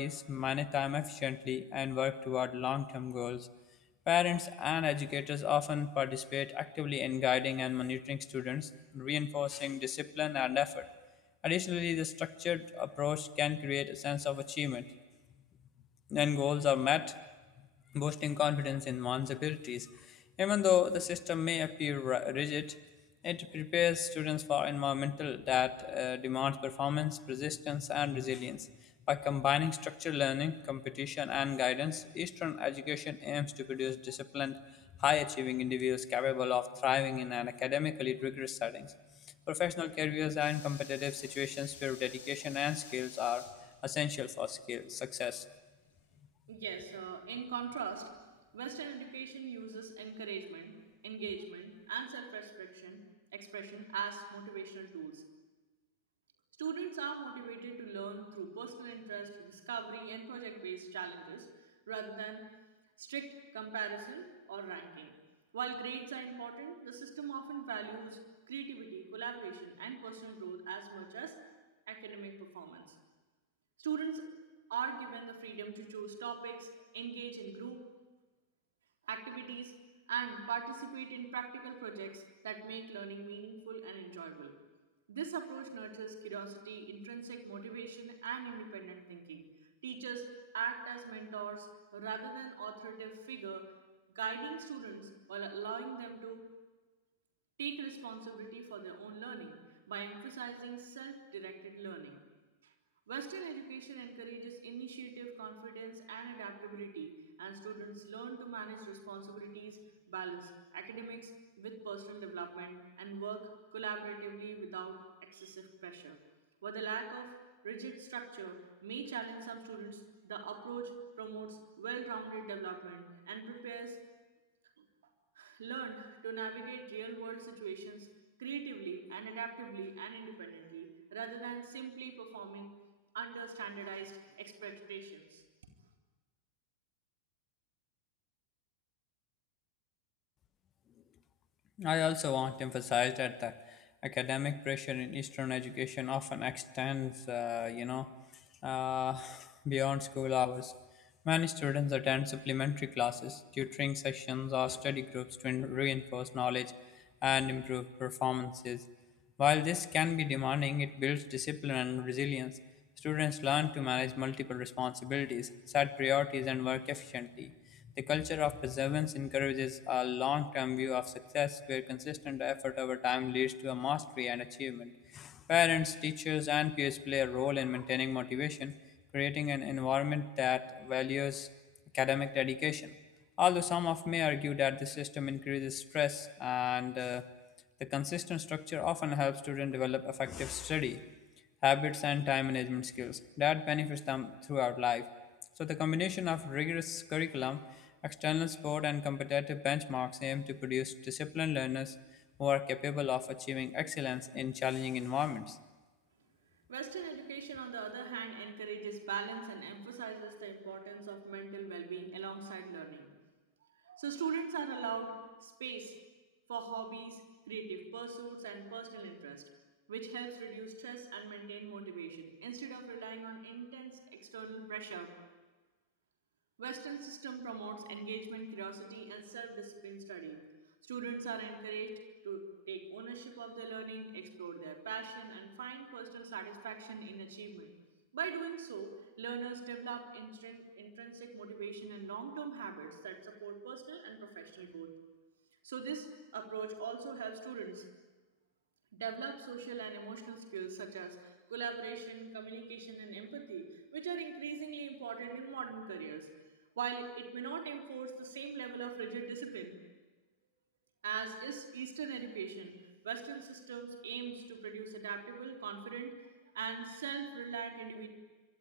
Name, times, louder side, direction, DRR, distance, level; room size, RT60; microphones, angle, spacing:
voice 1, 0.0-3.5 4.1-10.8 11.4-14.8 16.1-17.1 17.9-22.8 23.2-28.7 29.1-34.6 35.0-38.9 39.5-43.4 43.8-45.4 141.8-148.1 148.6-150.7 151.2-156.7 157.2-158.8 159.4-162.6 163.0-178.7 179.1-181.5 181.9-182.9 183.4-187.3 187.8-191.0 191.6-195.1 195.6-201.9 202.4-205.6, left 9 dB, 30° left, 14 dB, 1.2 m, -33 dB
Running water bathroom, 40.4-45.4 45.7-45.8, left 7 dB, 60° left, 5.1 m, -52 dB
voice 2, 46.5-48.1 48.5-50.8 51.0-53.0 53.3-55.2 56.6-62.5 63.0-65.1 65.5-68.2 68.5-71.4 71.9-73.0 73.8-74.2 74.7-77.8 79.1-79.7 80.1-84.5 85.1-89.5 89.8-90.3 90.5-91.7 91.9-93.7 94.2-96.4 97.6-99.6 99.9-102.2 103.1-107.1 107.4-109.8 110.1-111.3 111.6-116.2 116.6-117.3 117.6-124.0 124.8-124.9 125.4-128.1 128.4-132.7 133.1-135.4 206.7-213.1 213.9-215.2 215.4-215.9 216.5-217.2 217.5-219.4 219.9-225.1 226.6-230.4 230.8-231.9 232.2-237.7 238.1-244.9 245.6-246.1 246.3-247.8 248.9-256.3 256.8-259.7 261.0-262.8 263.0-266.1 266.5-268.1, right 6 dB, 65° right, 3 dB, 3.7 m, -42 dB
26.5 x 25.0 x 8.9 m, 1.2 s
figure-of-eight pair, 90°, 0 cm